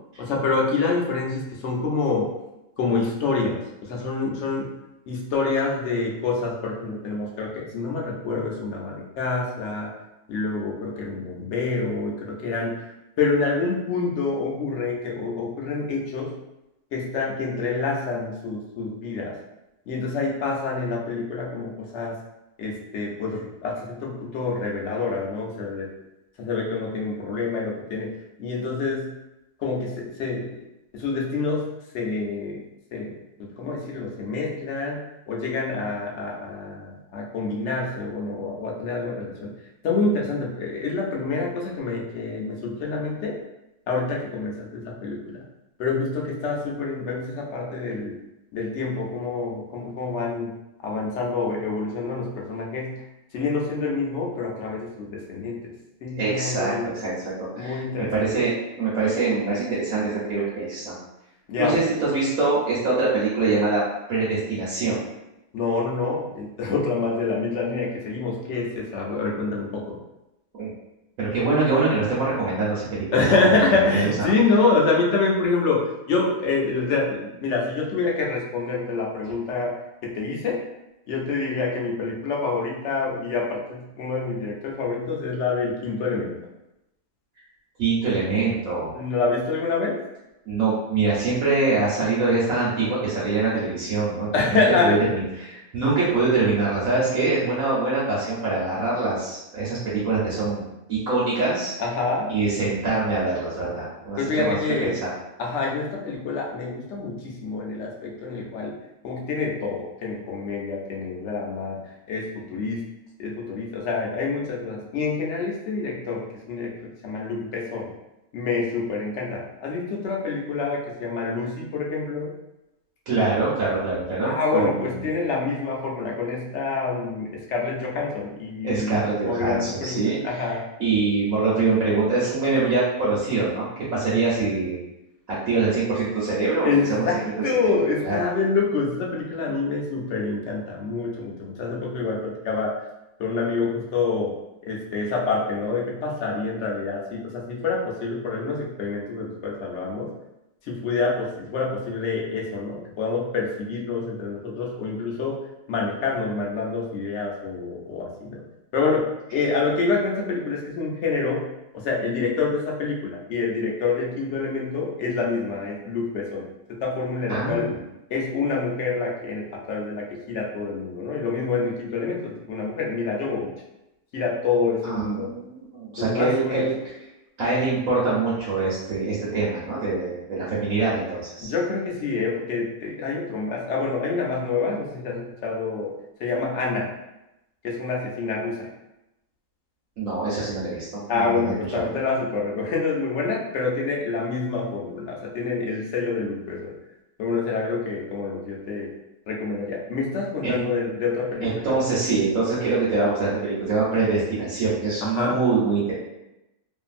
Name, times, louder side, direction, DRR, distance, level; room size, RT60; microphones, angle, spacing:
voice 1, 0.2-2.3 2.8-4.7 5.1-9.9 10.3-12.7 13.2-16.3 16.9-19.3 19.9-22.2 22.6-25.9 26.4-28.1 28.4-29.1 29.6-30.6 30.9-31.7 31.9-32.6 32.9-39.5 39.8-43.4 43.9-45.4 45.8-48.2 48.5-50.5 50.8-52.9 53.3-55.6 56.0-56.9 57.5-58.3 61.5-61.8 65.5-70.0 73.1-79.7 80.0-80.6 81.1-86.3 88.9-90.0 94.3-95.0 101.8-102.3 104.2-105.0 105.4-108.7 109.0-111.8 112.1-112.8 113.2-117.9 118.3-122.3 124.2-130.6 136.6-142.7 143.2-144.3 144.7-150.1 150.6-155.4 155.7-158.4 158.7-161.4 161.7-167.7 168.1-173.5 174.1-175.3 176.0-176.6 181.4-185.9 186.2-186.9 187.6-188.7 191.1-196.7 197.2-198.9 199.3-201.8 205.0-205.4, left 4 dB, 60° left, -2 dB, 0.9 m, -27 dB
voice 2, 56.2-60.9 61.6-63.8 64.1-65.0 70.5-70.7 71.2-74.3 87.8-88.9 90.5-101.7 102.3-104.5 104.8-105.1 123.1-125.1 128.6-130.4 130.8-134.8 135.3-137.1 137.4-138.3 167.3-167.8 174.8-176.8 177.4-181.5 190.0-191.9 200.4-200.6 201.4-205.9, right 3 dB, 70° right, -7 dB, 1.2 m, -24 dB
2.7 x 2.6 x 2.4 m, 0.91 s
omnidirectional pair, 1.5 m